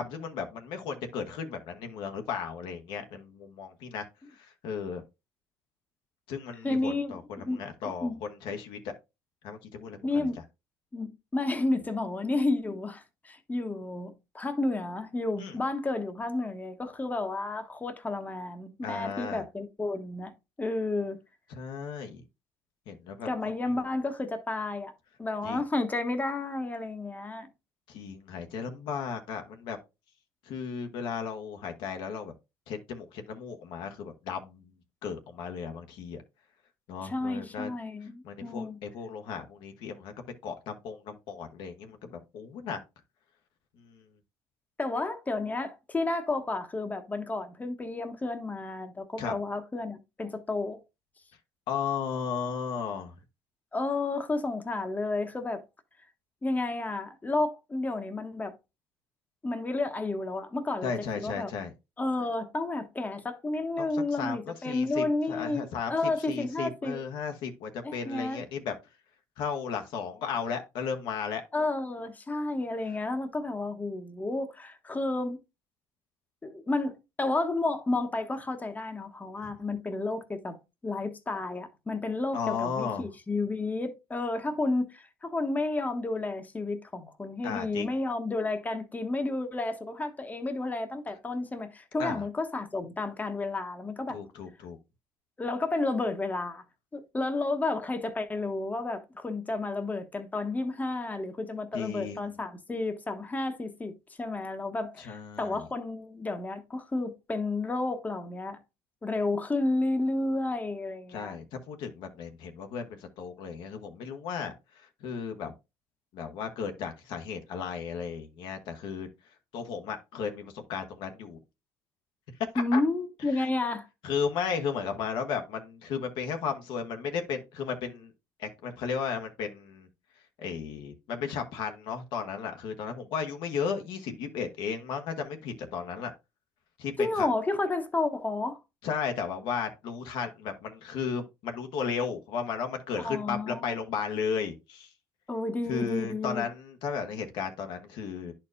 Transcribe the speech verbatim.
ซึ่งมันแบบมันไม่ควรจะเกิดขึ้นแบบนั้นในเมืองหรือเปล่าอะไรอย่างเงี้ยในมุมมองพี่นะเออซึ่งมันมีผลต่อคนทำงานต่อคนใช้ชีวิตอะถ้าเมื่อกี้จะพูดอะไรพูดอะไรจ้ะไม่หนูจะบอกว่าเนี่ยอยู่อยู่ภาคเหนืออยู่บ้านเกิดอยู่ภาคเหนือไงก็คือแบบว่าโคตรทรมานแม่ที่แบบเป็นคนนะเออใช่เห็นแล้วแบบกลับมาเยี่ยมบ้านก็คือจะตายอ่ะแบบว่าหายใจไม่ได้อะไรเงี้ยจริงหายใจลำบากอ่ะมันแบบคือเวลาเราหายใจแล้วเราแบบเช็ดจมูกเช็ดน้ำมูกออกมาก็คือแบบดำเกิดออกมาเลยอ่ะบางทีอ่ะเนาะใช่ใช่มันในพวกไอ้พวกโลหะพวกนี้พี่เอ็มมันก็ไปเกาะตามปงตามปอดอะไรอย่างเงี้ยมันก็แบบโอ้หนักอืมแต่ว่าเดี๋ยวนี้ที่น่ากลัวกว่าคือแบบวันก่อนเพิ่งไปเยี่ยมเพื่อนมาแล้วก็แบบว่าเพื่อนอ่ะเป็นสโตรกอ๋อเออคือสงสารเลยคือแบบยังไงอ่ะโลกเดี๋ยวนี้มันแบบมันไม่เลือกอายุแล้วอะเมื่อก่อนเราจะคิดว่าแบบเออต้องแบบแก่สักนิดนึงเราถึงจะเป็นนู่นนี่สามสิบสี่สิบเออห้าสิบกว่าจะเป็นอะไรเงี้ยนี่แบบเข้าหลักสองก็เอาแล้วก็เริ่มมาแล้วเออใช่อะไรเงี้ยแล้วเราก็แบบว่าโหคือมันแต่ว่ามองมองไปก็เข้าใจได้เนาะเพราะว่ามันเป็นโลกเกี่ยวกับไลฟ์สไตล์อ่ะมันเป็นโลกเกี่ยวกับวิถีชีวิตเออถ้าคุณถ้าคุณไม่ยอมดูแลชีวิตของคุณให้ดีไม่ยอมดูแลการกินไม่ดูแลสุขภาพตัวเองไม่ดูแลตั้งแต่ต้นใช่ไหมทุกอย่างมันก็สะสมตามกาลเวลาแล้วมันก็แบบถูกถูกถูกแล้วก็เป็นระเบิดเวลาแล้วแล้วแบบใครจะไปรู้ว่าแบบคุณจะมาระเบิดกันตอนยี่สิบห้าหรือคุณจะมาระเบิดตอนสามสิบ สามสิบห้า สี่สิบใช่ไหมแล้วแบบแต่ว่าคนเดี๋ยวนี้ก็คือเป็นโรคเหล่านี้เร็วขึ้นเรื่อยๆอะไรเงี้ยใช่ถ้าพูดถึงแบบเห็นเห็นว่าเพื่อนเป็นสโตรกอะไรเงี้ยคือผมไม่รู้ว่าคือแบบแบบว่าเกิดจากสาเหตุอะไรอะไรอย่างเงี้ยแต่คือตัวผมอ่ะเคยมีประสบการณ์ตรงนั้นอยู่ยังไงอ่ะคือไม่คือเหมือนกับมาแล้วแบบมันคือมันเป็นแค่ความซวยมันไม่ได้เป็นคือมันเป็นแอคมันเขาเรียกว่ามันเป็นไอ้มันเป็นฉับพลันเนาะตอนนั้นแหละคือตอนนั้นผมก็อายุไม่เยอะยี่สิบยี่สิบเอ็ดเองมั้งถ้าจะไม่ผิดแต่ตอนนั้นแหละที่เป็นหรอพี่เคยเป็นสโตรกเหรอใช่แต่ว่าว่ารู้ทันแบบมันคือมันรู้ตัวเร็วเพราะว่ามันว่ามันเกิดขึ้นปั๊บแล้วไปโรงพยาบาลเลยโอ้ดีคือตอนนั้นถ้าแบบในเหตุการณ์ตอนนั้นคือ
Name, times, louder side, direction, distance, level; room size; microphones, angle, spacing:
voice 1, 0.0-4.1 4.3-5.0 6.3-8.9 9.4-10.3 15.4-15.5 18.8-19.4 21.5-22.2 22.9-23.3 23.6-23.8 25.4-25.6 27.9-29.8 30.5-32.3 32.7-34.7 35.0-36.2 36.9-37.7 38.2-40.1 40.4-42.8 49.2-49.3 51.7-53.1 60.8-61.7 63.8-68.7 69.4-71.4 82.3-83.1 87.4-87.9 92.0-92.2 94.1-94.8 101.7-102.2 105.0-105.6 111.1-115.5 116.1-119.1 119.5-121.4 122.7-122.8 123.3-123.5 124.0-128.1 128.4-129.9 130.4-136.1 136.8-136.9 137.2-137.3 138.8-144.9 145.7-148.3, left 6 dB, 70° left, 1.1 m, -35 dB
voice 2, 6.6-7.6 8.0-8.2 10.0-10.4 10.9-20.3 20.6-21.2 23.2-24.9 25.2-27.5 37.0-38.8 44.8-50.8 53.7-55.6 56.4-58.5 59.4-60.9 61.2-61.5 62.0-67.0 67.8-68.4 71.5-75.4 76.4-80.6 80.8-94.2 95.4-96.6 96.9-108.6 109.0-111.4 122.6-123.9 137.0-138.6 143.0-143.7 145.3-146.5, left 2 dB, 20° left, 1.1 m, -31 dB
10.5 x 4.4 x 2.6 m
supercardioid pair, 80°, 9 cm